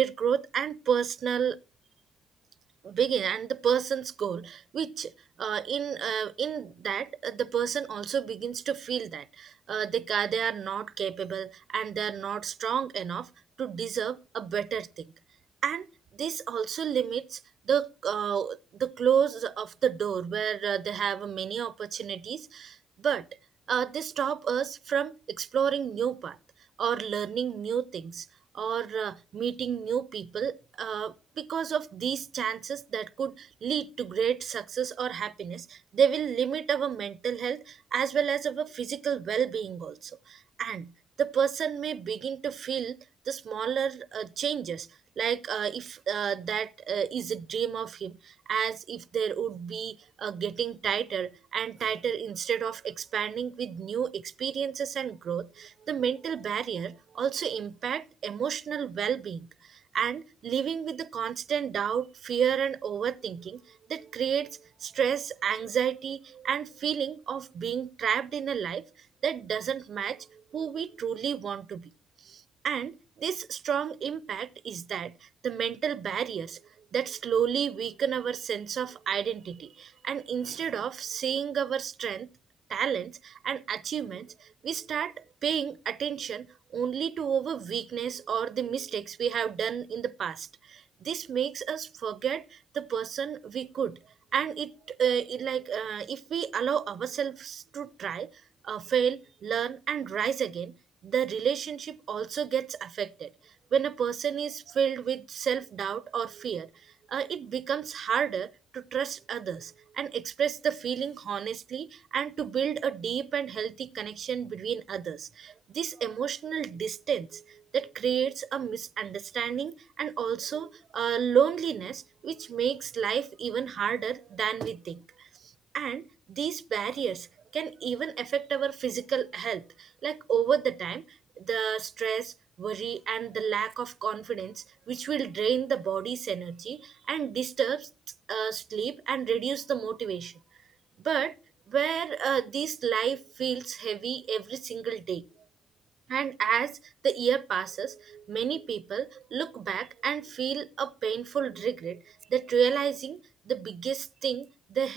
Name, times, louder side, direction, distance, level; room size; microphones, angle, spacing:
voice 1, 0.0-1.6 2.8-5.1 5.4-13.3 13.6-15.1 15.6-15.9 16.1-23.3 23.7-26.4 26.8-28.3 28.5-40.9 41.2-43.0 43.3-44.9 45.2-68.9 69.2-71.9 72.2-76.6 76.9-82.3 82.7-94.0 94.3-98.3 98.6-100.8 101.0-103.3 103.7-125.3 125.7-127.3 127.5-137.9 138.3-140.3 141.0-141.3 141.7-145.3 146.1-146.8 147.0-152.0 152.3-153.2 153.5-154.9, right 8 dB, 60° right, 0.5 m, -31 dB
12.0 x 8.3 x 4.3 m
cardioid pair, 90°, 0 cm